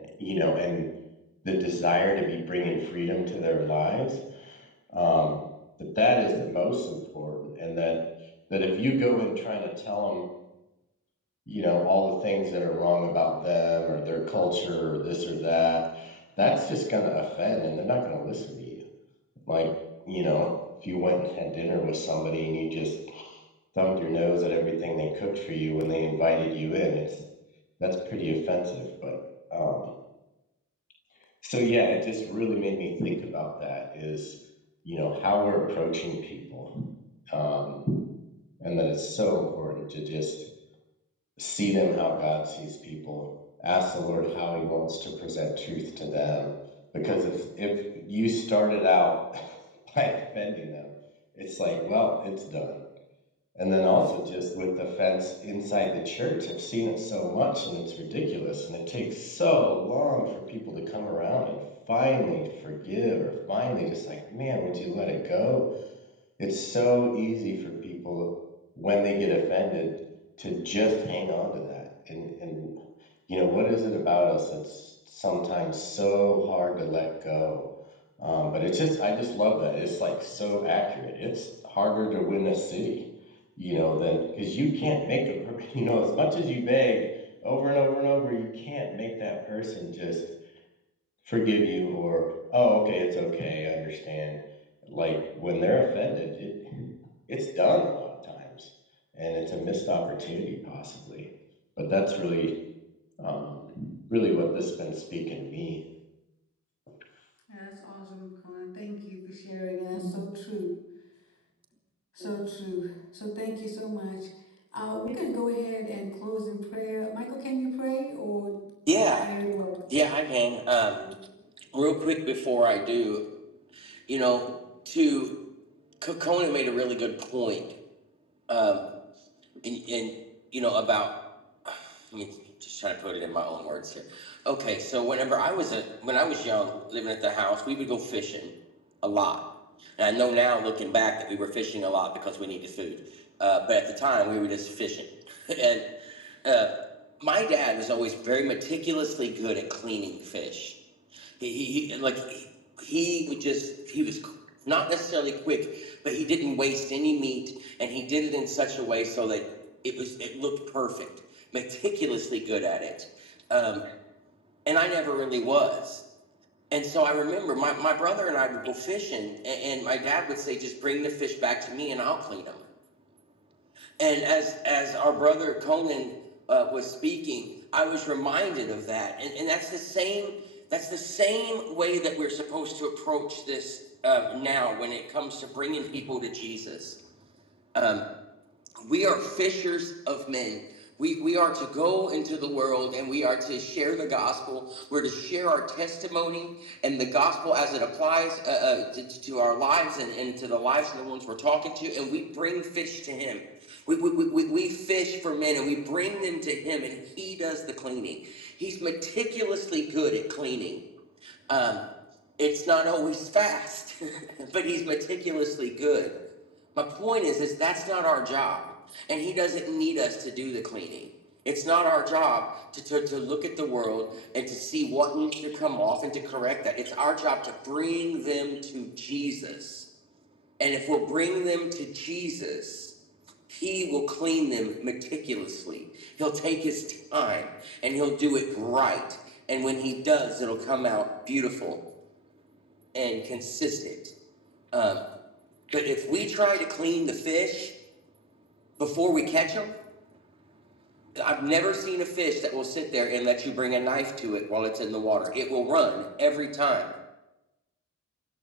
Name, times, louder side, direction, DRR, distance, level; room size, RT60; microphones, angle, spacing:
voice 1, 0.2-0.9 1.4-4.6 4.9-5.4 6.0-8.0 8.5-10.2 11.5-18.8 19.5-19.7 20.1-20.5 20.8-23.3 23.7-27.1 27.8-29.2 29.5-29.9 31.4-34.3 34.8-36.8 37.3-37.9 38.6-40.3 41.4-43.2 43.6-46.5 46.9-49.6 49.9-50.9 51.3-52.8 53.5-61.6 61.9-65.6 66.4-68.3 68.8-69.9 70.4-72.8 73.3-77.6 78.2-83.0 83.6-87.1 87.4-90.2 91.3-92.2 92.5-94.4 94.8-96.9 97.3-98.7 99.1-101.2 101.8-102.5 103.2-103.8 104.1-105.8, left 1 dB, 35° left, 4 dB, 6.1 m, -27 dB
voice 2, 44.1-44.4 53.8-54.0 107.5-110.7 112.2-114.3 114.7-118.6 119.2-119.7, equal, 85° left, 4 dB, 7.7 m, -34 dB
voice 3, 118.9-119.4 119.9-121.4 121.7-123.2 123.7-125.3 126.0-127.6 128.5-128.8 129.6-130.1 130.5-131.1 131.6-138.5 139.0-139.4 139.8-146.7 147.2-150.7 151.1-152.5 152.8-154.4 154.7-159.4 159.8-161.1 161.3-163.9 164.7-166.0 166.7-172.6 173.8-176.1 176.5-187.0 187.7-188.0 188.7-203.4 203.7-210.8 211.2-211.8 212.4-216.1 216.8-218.6 218.9-221.1 221.4-229.9 230.6-232.9 233.5-241.8 242.9-244.1 244.7-245.0 245.7-247.7 248.8-249.8 251.1-257.0, right 2 dB, 25° right, 4 dB, 2.9 m, -28 dB
24.0 x 16.5 x 6.5 m, 0.90 s
head